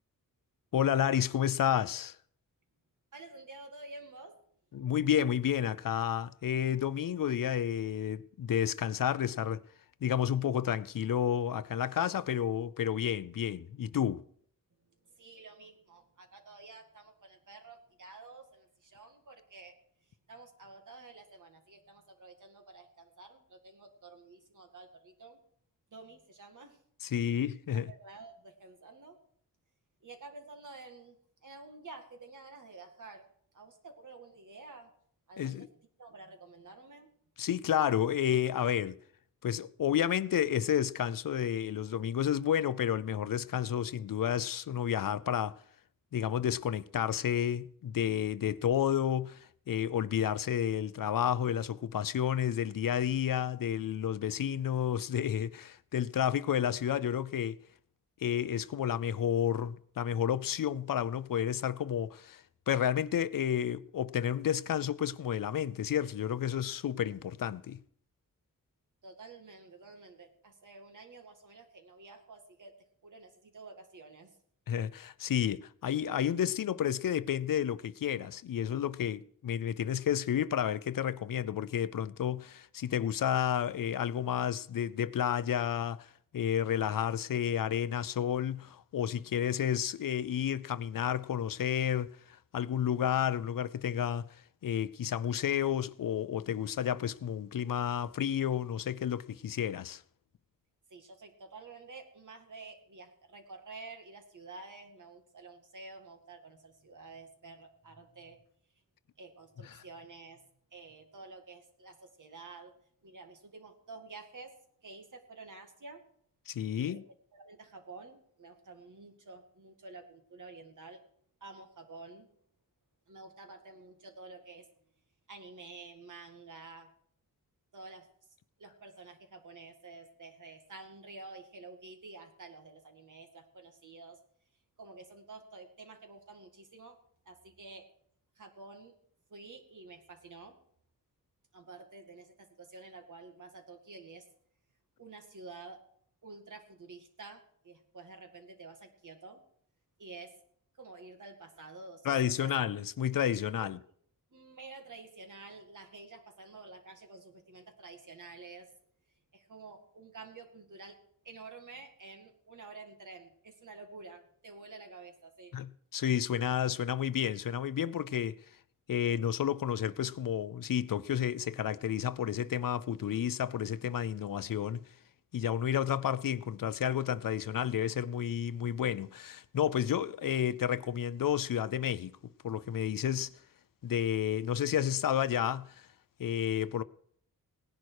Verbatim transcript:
Hola Laris, ¿cómo estás? Hola Santiago, ¿todo bien vos? Muy bien, muy bien. Acá eh, domingo, día de, de descansar, de estar, digamos, un poco tranquilo acá en la casa, pero, pero bien, bien. ¿Y tú? Sí, lo mismo. Acá todavía estamos con el perro tirados en el sillón porque estamos agotados de la semana, así que estamos aprovechando para descansar. Lo tengo dormidísimo acá el perrito. Tommy se llama, Sí. al lado, descansando. Y acá pensando en, en algún viaje, tenía ganas de viajar. ¿A vos te ocurre alguna idea? ¿Algún Es- destino para recomendarme? sí, claro. Eh, a ver, pues obviamente ese descanso de los domingos es bueno, pero el mejor descanso sin duda es uno viajar para, digamos, desconectarse de, de todo, eh, olvidarse del trabajo, de las ocupaciones, del día a día, de los vecinos, de, del tráfico de la ciudad. Yo creo que eh, es como la mejor, la mejor opción para uno poder estar como pues realmente eh, obtener un descanso pues como de la mente, ¿cierto? Yo creo que eso es súper importante. Totalmente, totalmente. Hace un año más o menos que no viajo, así que te juro necesito vacaciones. Sí, hay, hay un destino, pero es que depende de lo que quieras y eso es lo que me, me tienes que describir para ver qué te recomiendo, porque de pronto si te gusta eh, algo más de, de playa, eh, relajarse, arena, sol, o si quieres es eh, ir, caminar, conocer algún lugar, un lugar que tenga eh, quizá museos o, o te gusta ya pues como un clima frío, no sé qué es lo que quisieras. Sí, yo soy totalmente más de viajar, recorrer, ir a ciudades, me gusta los museos, me gusta conocer ciudades, ver arte, eh, construcciones, eh, todo lo que es la sociedad. Mira, mis últimos dos viajes que hice fueron a Asia, Sí. específicamente a Japón. Me gusta mucho, mucho la cultura oriental. Amo Japón. Me gusta aparte mucho todo lo que es anime, manga, todos los, los personajes japoneses, desde Sanrio y Hello Kitty hasta los de los animes, los conocidos. Como que son todos to- temas que me gustan muchísimo. Así que Japón fui y me fascinó. Aparte tenés esta situación en la cual vas a Tokio y es una ciudad ultra futurista y después de repente te vas a Kioto y es como irte al pasado doscientos años. Tradicional, es muy tradicional. Mega tradicional, las geishas pasando por la calle con sus vestimentas tradicionales. Es como un cambio cultural enorme en una hora en tren. Es una locura, te vuela la cabeza, sí. Sí, suena, suena muy bien, suena muy bien porque eh, no solo conocer, pues como, sí, Tokio se, se caracteriza por ese tema futurista, por ese tema de innovación, y ya uno ir a otra parte y encontrarse algo tan tradicional debe ser muy, muy bueno. No, pues yo eh, te recomiendo Ciudad de México, por lo que me dices de, no sé si has estado allá, eh, por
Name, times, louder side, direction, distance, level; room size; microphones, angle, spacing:
voice 1, 0.7-2.2 4.7-9.6 10.0-14.2 27.0-27.9 35.4-35.7 37.4-39.0 39.4-45.6 46.1-57.6 58.2-67.8 74.7-94.4 94.6-100.0 109.6-109.8 116.5-117.0 152.0-153.8 165.5-168.4 168.9-174.9 175.3-182.1 182.4-183.3 183.8-185.8 186.2-186.8, left 9 dB, 75° left, 0.6 m, -31 dB
voice 2, 3.1-4.3 14.8-19.8 20.3-25.4 25.9-26.8 27.1-27.5 27.7-29.2 30.0-33.3 33.5-34.9 35.3-35.7 36.0-37.1 69.0-72.8 73.0-74.4 89.2-89.4 100.9-108.4 109.2-110.4 110.7-112.7 113.0-114.5 114.8-116.0 116.9-117.0 117.3-121.0 121.4-122.3 123.1-124.7 125.3-126.9 127.7-128.1 128.6-134.2 134.8-137.0 137.3-137.9 138.4-138.9 139.3-140.5 141.5-144.3 145.0-145.8 146.2-149.4 150.0-150.3 150.8-152.5 154.3-158.7 159.3-161.0 161.2-165.5, right 3 dB, 65° right, 2.2 m, -50 dB
17.5 x 10.5 x 4.8 m
wide cardioid pair, 105°, 34 cm